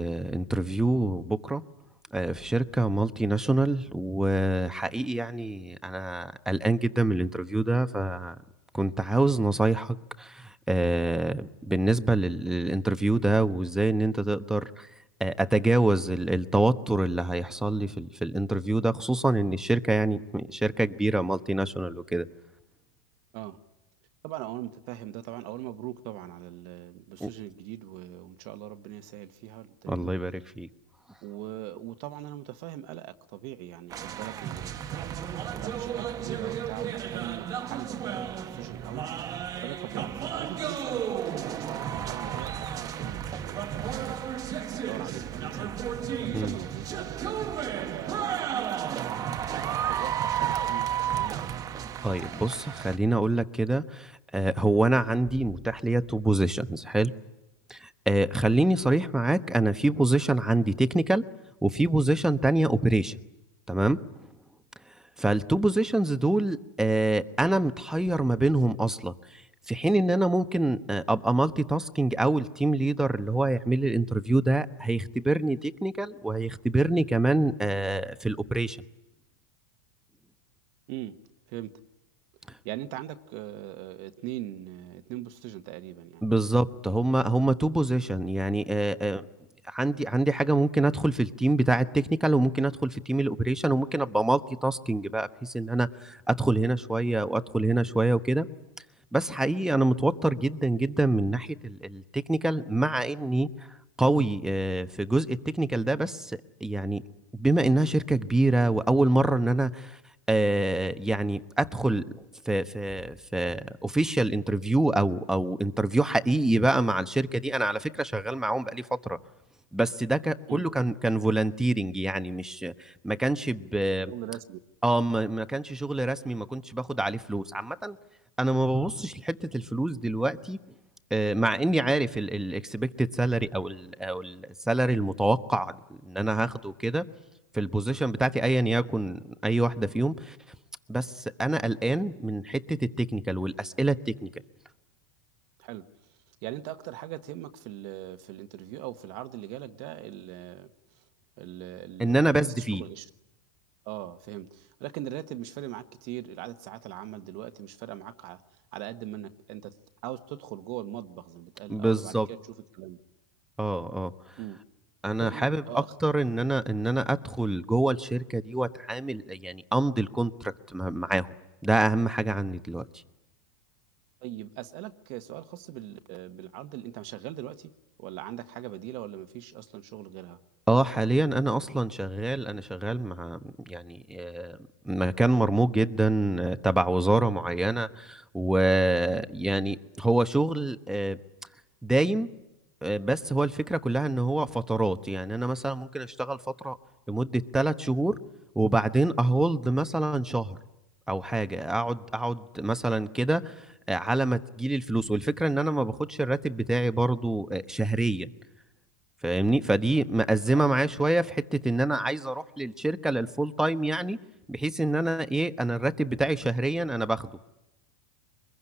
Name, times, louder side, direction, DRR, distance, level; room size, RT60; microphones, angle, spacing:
voice 1, 0.0-1.6 2.1-8.3 8.7-14.9 15.2-22.3 27.2-27.3 29.9-30.7 46.3-46.5 52.0-57.1 57.7-61.2 61.6-63.2 63.7-64.0 65.2-78.8 86.2-89.3 89.7-98.5 99.1-103.5 104.0-107.0 107.3-110.0 110.3-112.0 112.4-119.2 119.7-124.1 124.8-128.0 128.4-130.6 131.1-135.8 136.0-137.0 137.5-140.4 140.9-144.3 152.0-152.8 161.7-162.3 163.6-164.1 165.0-171.3 171.6-172.8 180.7-184.6 184.8-191.2 191.8-192.3 192.8-196.4 196.6-196.8 197.1-198.2 198.5-200.6 201.1-208.3 209.2-214.2 214.5-217.3, right 2 dB, 5° right, 10 dB, 1.1 m, -26 dB
voice 2, 24.2-30.1 31.2-35.2 35.6-39.0 39.6-44.3 44.7-45.7 46.2-51.6 80.9-81.2 81.5-81.7 82.6-86.3 99.6-99.7 120.5-120.7 124.0-124.6 145.6-145.8 146.4-150.7 151.4-153.1 153.8-158.4 158.7-159.7 160.0-162.4 162.7-163.0 164.4-164.6 165.2-165.9 174.2-177.7 178.0-180.4 189.1-189.2 210.5-210.7, right 14 dB, 55° right, 8 dB, 1.3 m, -40 dB
sound 1, 33.9-53.0, right 10 dB, 30° right, 1.2 m, -33 dB
24.0 x 21.5 x 10.0 m, 0.93 s
hypercardioid pair, 120°, 11 cm